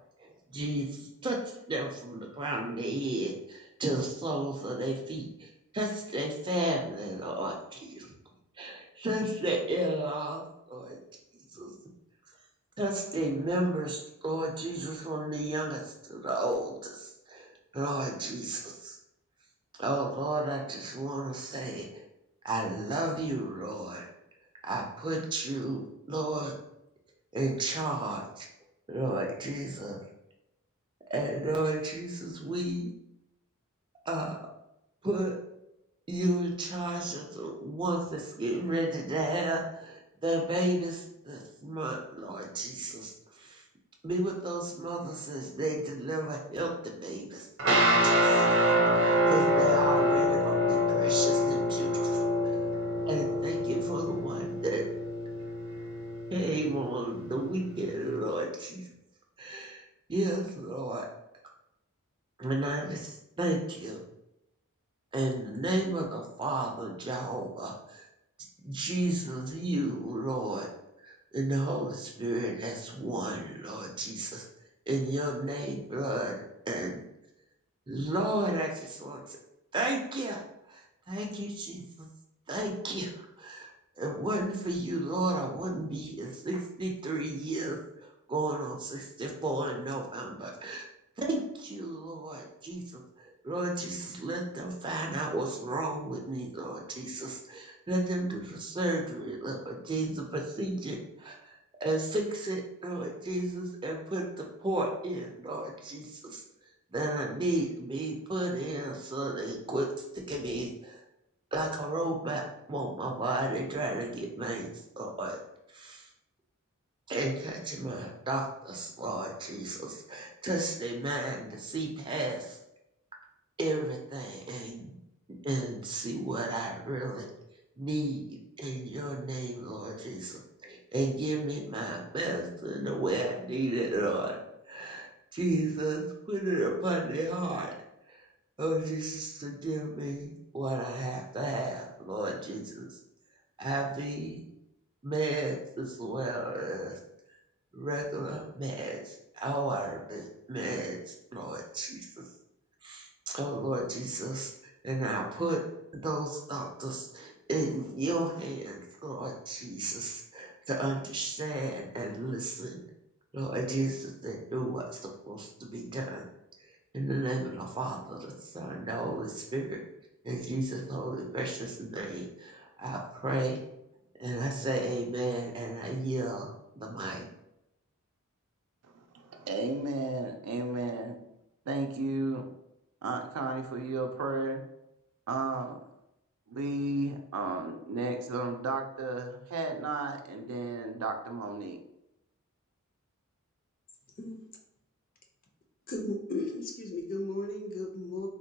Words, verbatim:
Jesus, touch them from the crown of their head to the soles of their feet. Touch their family, Lord Jesus. Touch their in-laws, Lord Jesus. Touch their members, Lord Jesus, from the youngest to the oldest, Lord Jesus. Oh, Lord, I just want to say, I love you, Lord. I put you, Lord, in charge, Lord Jesus. And Lord Jesus, we uh, put you in charge of the ones that's getting ready to have their babies this month, Lord Jesus. Be with those mothers as they deliver healthy babies, because they already gonna be precious and beautiful. And thank you for the one that came on the weekend, Lord Jesus. Yes, Lord. And I just thank you. In the name of the Father, Jehovah, Jesus, you, Lord, and the Holy Spirit as one, Lord Jesus, in your name, blood. And Lord, I just want to say thank you. Thank you, Jesus. Thank you. If it wasn't for you, Lord, I wouldn't be here sixty-three years, going on sixty-four in November. Thank you, Lord Jesus. Lord Jesus, let them find out what's wrong with me, Lord Jesus. Let them do the surgery, Lord Jesus, the procedure, and fix it, Lord Jesus, and put the port in, Lord Jesus, that I need to be put in so they quit sticking me like a robot on my body trying to get veins, Lord. And touch my doctors, Lord Jesus. Touch their mind to see past everything and and see what I really need in your name, Lord Jesus. And give me my medicine the way I need it, Lord. Jesus, put it upon their heart. Oh, Jesus, to give me what I have to have, Lord Jesus. I V meds as well as regular meds, hourly meds, Lord Jesus. Oh, Lord Jesus. And I put those doctors in your hands, Lord Jesus, to understand and listen, Lord Jesus, and do what's supposed to be done. In the name of the Father, the Son, the Holy Spirit, in Jesus' holy, precious name, I pray and I say amen and I yield the mic. Amen. Amen. Thank you, Aunt Connie, for your prayer. Um, we um next um Doctor Hadnot and then Doctor Monique. Good, excuse me. Good morning. Good morning.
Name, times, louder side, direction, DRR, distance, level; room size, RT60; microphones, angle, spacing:
voice 1, 0.2-1.4 1.7-5.5 5.7-8.1 8.6-11.0 11.5-11.7 12.8-19.0 19.8-22.0 22.4-24.1 24.6-25.8 26.1-26.5 27.3-28.5 28.9-30.0 31.1-32.9 34.1-34.4 35.0-35.4 36.1-43.6 44.0-48.5 48.9-52.6 53.1-54.8 56.3-58.9 59.4-61.1 62.4-64.1 65.1-68.1 68.6-70.7 71.0-74.4 74.9-77.1 77.9-79.4 79.7-80.4 80.7-82.1 82.5-90.9 91.2-106.4 106.9-111.0 111.5-112.4 112.7-115.4 115.7-116.1 117.1-122.6 123.6-124.9 125.4-127.3 127.8-134.4 134.7-137.7 138.1-138.3 138.6-143.0 143.6-144.4 145.0-147.0 147.7-152.1 152.8-155.6 155.9-162.8 163.3-166.2 166.9-169.8 170.2-173.6 174.2-177.2, right 1 dB, 20° right, 1 dB, 0.4 m, -33 dB
sound 1, 47.6-58.1, left 1 dB, 50° right, 0.7 m, -27 dB
voice 2, 178.8-181.2 181.7-182.5 183.0-184.6 185.3-185.8 186.5-191.8, right 2 dB, 85° right, 5 dB, 0.4 m, -33 dB
voice 3, 195.9-198.3, left 2 dB, 40° left, 1 dB, 0.5 m, -35 dB
3.6 x 2.2 x 2.7 m, 0.84 s
head